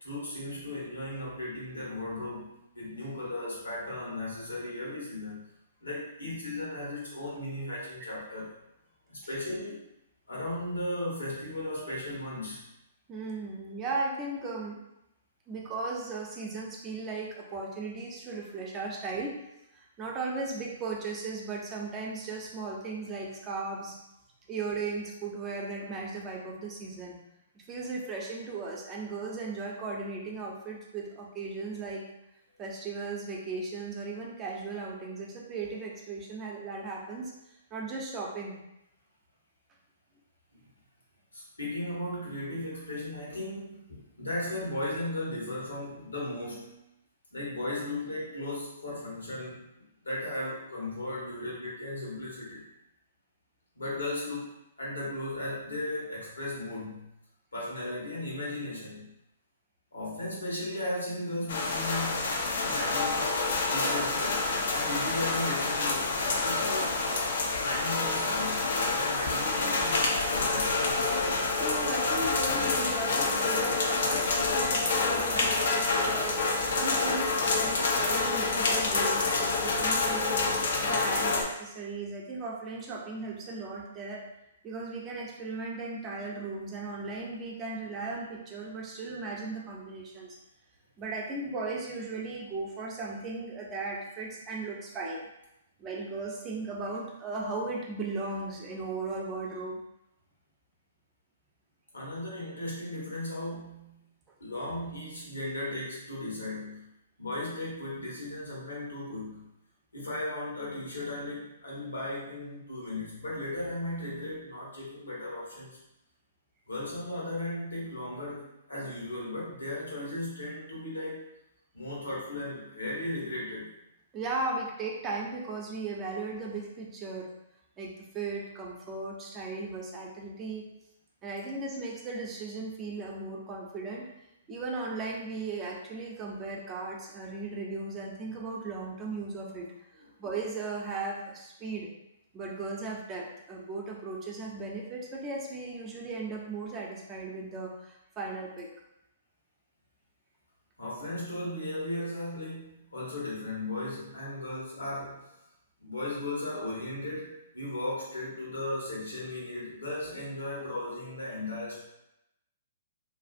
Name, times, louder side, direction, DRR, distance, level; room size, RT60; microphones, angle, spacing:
voice 1, 0.0-5.4 5.8-8.5 9.1-9.8 10.3-12.6 41.3-46.8 47.3-49.7 50.0-52.6 53.8-54.5 54.8-57.0 57.5-59.1 59.9-62.3 62.6-63.4 63.7-64.5 64.7-66.1 66.4-67.0 67.6-70.8 101.9-103.9 104.4-106.9 107.2-109.4 109.9-115.8 116.7-121.3 121.7-123.7 150.8-155.3 155.8-161.8, left 1 dB, 90° left, -5 dB, 1.2 m, -36 dB
voice 2, 13.1-14.8 15.5-19.4 19.7-24.0 24.5-27.2 27.6-32.1 32.6-37.3 37.7-38.6 71.6-76.3 76.7-80.5 80.8-84.2 84.6-90.4 91.0-95.2 95.8-99.8 124.1-127.3 127.8-130.7 131.2-134.1 134.5-139.7 140.2-141.9 142.3-148.7, right 3 dB, 25° right, -2 dB, 0.6 m, -37 dB
sound 1, 61.5-81.4, left 3 dB, 65° left, 0.5 m, -27 dB
2.6 x 2.4 x 2.4 m, 0.86 s
figure-of-eight pair, 120°, 0 cm